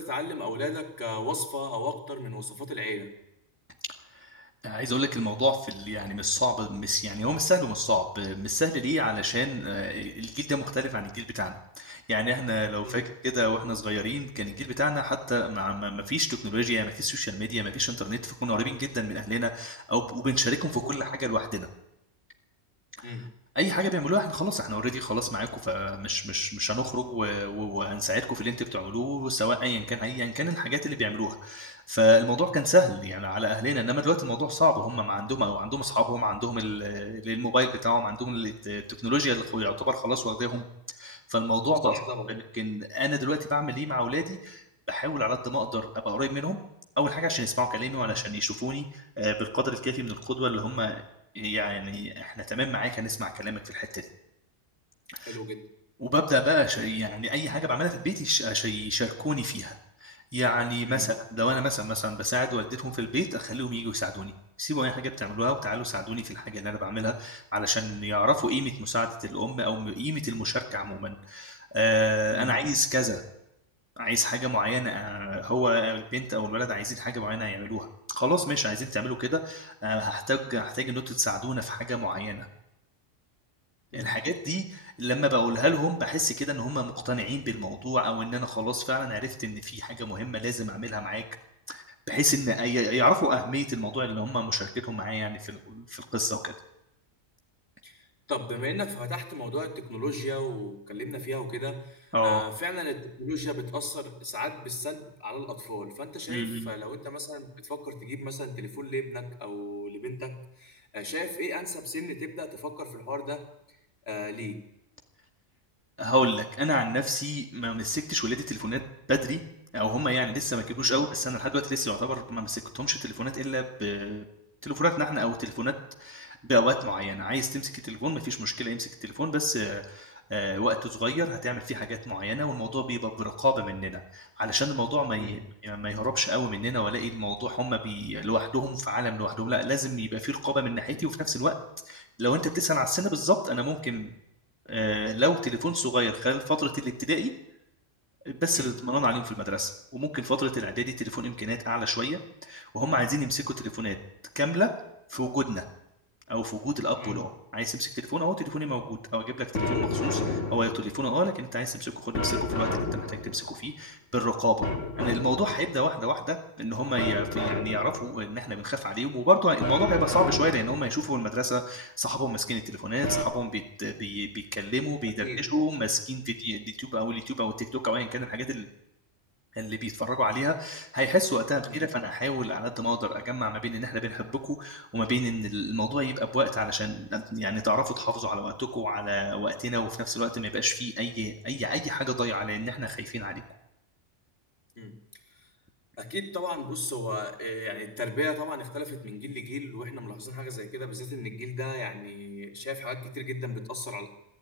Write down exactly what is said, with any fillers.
تعلم أولادك وصفة أو أكتر من وصفات العيلة؟ عايز أقول لك الموضوع في ال يعني مش صعب مش يعني هو مش سهل ومش صعب، مش سهل ليه؟ علشان آآ الجيل ده مختلف عن الجيل بتاعنا، يعني إحنا لو فاكر كده وإحنا صغيرين كان الجيل بتاعنا حتى ما ما ما فيش تكنولوجيا، ما فيش سوشيال ميديا، ما فيش إنترنت، فكنا قريبين جدًا من أهلنا أو ب وبنشاركهم في كل حاجة لوحدنا. إمم. أي حاجة بيعملوها إحنا خلاص إحنا already خلاص معاكم، فمش مش مش هنخرج و و وهنساعدكم في اللي أنتم بتعملوه سواء أيًا كان أيًا كان الحاجات اللي بيعملوها، فالموضوع كان سهل يعني على أهلنا، إنما دلوقتي الموضوع صعب، هم ما عندهم أو عندهم أصحابهم، عندهم ال الموبايل بتاعهم، عندهم الت التكنولوجيا اللي خ يعتبر خلاص واخداهم، فالموضوع بقى صح صعب. طبعًا. لكن أنا دلوقتي باعمل إيه مع ولادي، باحاول على قد ما أقدر أبقى قريب منهم، أول حاجة عشان يسمعوا كلامي وعلشان يشوفوني آآ بالقدر الكافي من القدوة اللي هم يعني إحنا تمام معاك هنسمع كلامك في الحتة دي. حلو جدًا. وبابدأ بقى ش يعني أي حاجة باعملها في البيت يش ش يشاركوني فيها، يعني إمم. مثلًا لو أنا مثلًا، مثلًا باساعد والدتهم في البيت أخلّيهم ييجوا يساعدوني، سيبوا أي حاجة بتعملوها وتعالوا ساعدوني في الحاجة اللي أنا باعملها، علشان يعرفوا قيمة مساعدة الأم أو م قيمة المشاركة عمومًا. آآ أنا إمم. عايز كذا، عايز حاجة معيّنة آآ هو البنت أو الولد عايزين حاجة معيّنة يعملوها، خلاص ماشي عايزين تعملوا كده آآ هاحتاج هاحتاج إن أنتم تساعدونا في حاجة معيّنة. إمم. الحاجات دي لمّا باقولها لهم باحس كده إن هُم مقتنعين بالموضوع، أو إن أنا خلاص فعلًا عرفت إن في حاجة مهمة لازم أعملها معاك، بحيث إن ي يعرفوا أهمية الموضوع اللي هُم مشاركتهم معايا يعني في ال في القصة وكده. طب بما إنك فتحت موضوع التكنولوجيا واتكلمنا فيها وكده، آآ آه. فعلًا التكنولوجيا بتأثّر ساعات بالسلب على الأطفال، فأنت إمم، شايف إمم. لو أنت مثلًا بتفكّر تجيب مثلًا تليفون لابنك أو لبنتك، آآ شايف إيه أنسب سِن تبدأ تفكّر في الحوار ده آآ ليه؟ هاقول لك، أنا عن نفسي ما مسكتش ولادي تليفونات بدري، أو هُم يعني لسه ما كبروش أوي، بس أنا لحد دلوقتي لسه يعتبر ما مسكتهمش تليفونات إلا بتليفوناتنا إحنا أو تليفونات بأوقات معيّنة، عايز تمسك التليفون ما فيش مشكلة امسك التليفون بس آآ وقت صغير هتعمل فيه حاجات معيّنة والموضوع بيبقى برقابة مننا، علشان الموضوع ما ي إمم. ما يهربش أوي مننا والاقي الموضوع هُم بي لوحدهم في عالم لوحدهم، لأ لازم يبقى في رقابة من ناحيتي، وفي نفس الوقت لو أنت بتسأل على السن بالضبط أنا ممكن آآ لو تليفون صغير خلال فترة الابتدائي بس إمم. للاطمئنان عليهم في المدرسة، وممكن فترة الإعدادي تليفون إمكانيات أعلى شوية، وهُم عايزين يمسكوا تليفونات كاملة في وجودنا، أو في وجود الأب والأم، إمم. عايز تمسك تليفون أهو تليفوني موجود، أو أجيب لك تليفون مخصوص، هو تليفوني آه، لكن أنت عايز تمسكه خُد امسكه في الوقت اللي أنت محتاج تمسكه فيه بالرقابة، يعني الموضوع هيبدأ واحدة واحدة إن هُم ي ف يعني يعرفوا إن إحنا بنخاف عليهم، وبرضه الموضوع هيبقى صعب شوية لإن هُم هيشوفوا المدرسة صحابهم ماسكين التليفونات، صحابهم بيت بي بيتكلموا، أكيد. بيدردشوا، ماسكين فيديو اليوتيوب أو اليوتيوب أو التيك توك أو أيًا كان الحاجات ال اللي بيتفرّجوا عليها، هيحسّوا وقتها بغيرة، فأنا هاحاول على قد ما أقدر أجمّع ما بين إن إحنا بنحبكم، وما بين إن الموضوع يبقى بوقت علشان ن يعني تعرفوا تحافظوا على وقتكم وعلى وقتنا، وفي نفس الوقت ما يبقاش في أي أي أي حاجة ضايعة، لإن إحنا خايفين عليكم. إمم. أكيد طبعًا بُص، هو آآ يعني التربية طبعًا اختلفت من جيل لجيل، وإحنا ملاحظين حاجة زي كده، بالذات إن الجيل ده يعني شاف حاجات كتير جدًا بتأثّر على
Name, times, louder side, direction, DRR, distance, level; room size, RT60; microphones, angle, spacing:
voice 1, 0.0-3.2 12.8-13.0 20.8-20.9 23.0-23.3 41.8-42.3 48.0-48.2 55.2-55.7 60.8-61.1 72.3-72.5 83.9-84.1 97.8-113.5 114.1-114.6 120.8-120.9 135.2-135.4 140.9-141.1 148.5-148.7 157.0-157.3 175.2-175.5 181.7-181.8 194.8-195.0 195.3-195.5 196.0-204.1, left 2 dB, 55° left, 2 dB, 2.8 m, -35 dB
voice 2, 4.3-21.7 23.0-23.1 23.6-40.6 41.0-42.0 42.3-46.6 47.0-51.0 51.3-54.1 55.1-55.4 56.0-64.3 64.6-73.2 74.0-82.5 83.9-91.2 91.7-96.5 102.1-102.4 106.3-106.7 116.0-118.8 119.1-119.4 119.7-124.3 124.6-141.5 141.8-144.1 144.7-147.3 148.3-154.0 154.4-154.7 155.1-155.7 156.3-164.7 165.0-178.7 179.5-193.4, left 1 dB, 10° right, 2 dB, 1.9 m, -28 dB
sound 1, 159.5-161.1 162.1-163.7 164.6-165.9 167.0-168.3 169.6-171.1 173.0-173.2, left 2 dB, 70° left, 2.3 m, -30 dB
26.5 x 14.0 x 9.0 m, 0.85 s
omnidirectional pair, 1.3 m